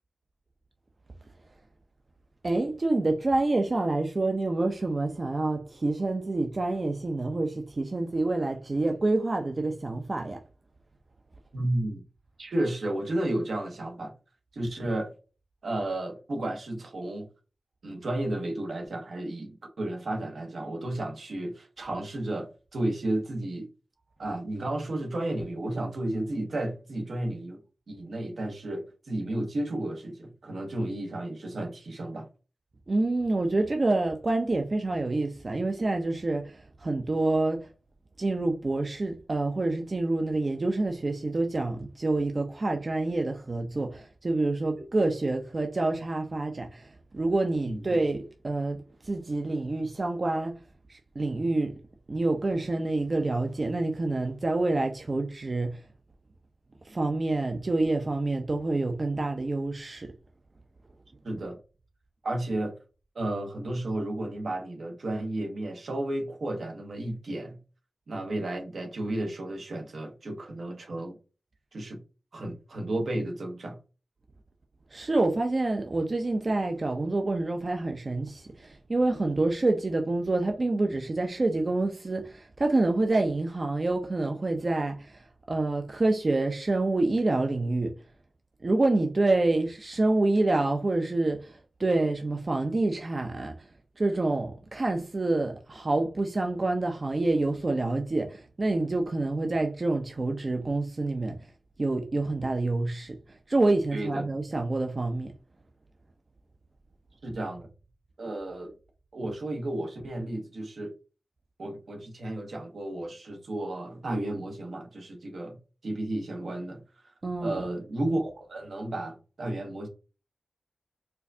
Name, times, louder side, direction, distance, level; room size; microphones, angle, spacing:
voice 1, 2.4-10.4 32.9-37.7 38.2-50.6 50.9-51.7 52.1-55.8 56.8-60.1 74.9-87.9 88.6-93.7 94.0-101.4 101.8-105.3 117.2-117.7, right 2 dB, 45° right, 0.6 m, -27 dB
voice 2, 11.5-12.0 12.4-14.1 14.5-15.1 15.6-17.3 17.8-23.7 24.2-27.6 27.9-32.3 47.7-47.8 61.2-61.6 62.2-62.7 63.1-67.6 68.1-71.2 71.7-72.0 72.3-73.8 103.9-104.2 107.2-107.7 108.2-108.7 109.1-110.9 111.6-117.1 117.4-119.9, right 1 dB, 75° right, 1.0 m, -33 dB
4.5 x 2.3 x 2.7 m
cardioid pair, 60°, 0 cm